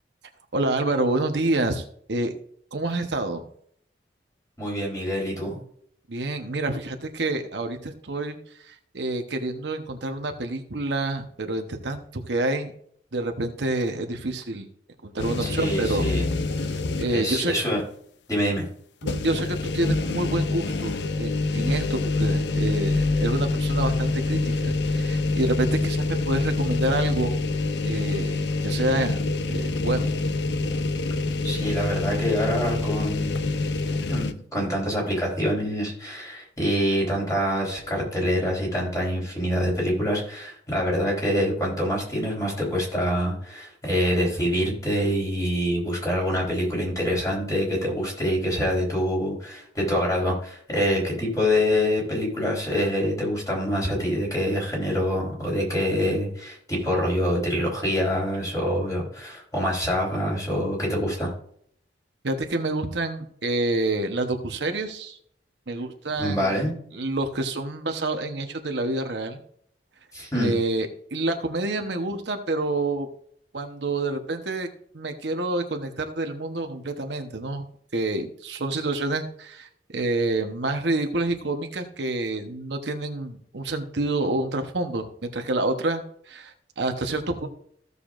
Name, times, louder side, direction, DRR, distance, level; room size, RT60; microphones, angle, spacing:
voice 1, 0.5-2.3 2.7-3.4 6.1-12.7 13.1-14.7 15.0-16.1 16.6-17.5 19.0-27.3 27.8-30.1 62.2-65.2 65.7-69.4 70.3-73.1 73.5-74.7 74.9-77.6 77.9-87.5, right 2 dB, 70° right, 5 dB, 1.1 m, -28 dB
voice 2, 4.6-5.6 15.4-16.2 17.1-17.8 18.3-18.6 31.4-33.3 34.1-61.3 66.2-66.7 70.1-70.5, equal, 20° left, -3 dB, 4.0 m, -25 dB
sound 1, 15.2-17.4 17.8-17.9 19.0-34.3, left 3 dB, 70° left, 0.6 m, -26 dB
15.5 x 6.8 x 2.6 m, 0.64 s
head